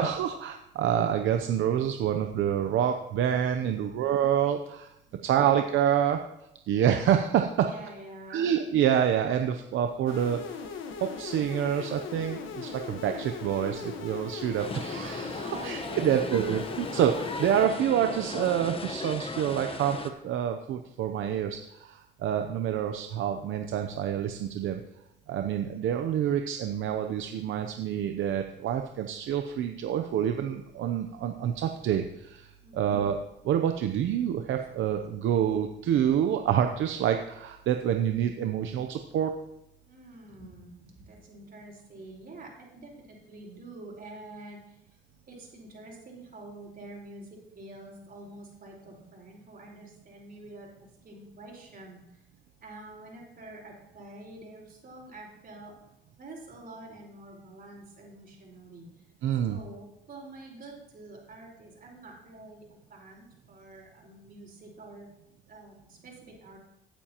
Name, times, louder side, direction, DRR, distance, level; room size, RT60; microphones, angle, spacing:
voice 1, 0.0-4.9 5.2-6.2 6.7-7.7 8.3-10.4 11.0-24.8 25.3-32.5 32.7-33.2 33.4-39.3 59.2-59.6, right 9 dB, 80° right, 6 dB, 0.7 m, -27 dB
voice 2, 3.5-4.0 5.1-5.4 7.6-8.5 15.3-16.6 32.6-33.0 39.8-44.8 45.3-50.7 51.0-52.2 52.6-55.7 56.2-58.9 59.5-65.1 65.5-66.6, right 2 dB, 50° right, -2 dB, 4.5 m, -47 dB
sound 1, 10.1-17.7, left 6 dB, 80° left, 1.4 m, -39 dB
sound 2, 14.6-20.1, left 3 dB, 30° left, 1.1 m, -37 dB
16.5 x 8.9 x 3.0 m, 0.83 s
cardioid pair, 90°, 20 cm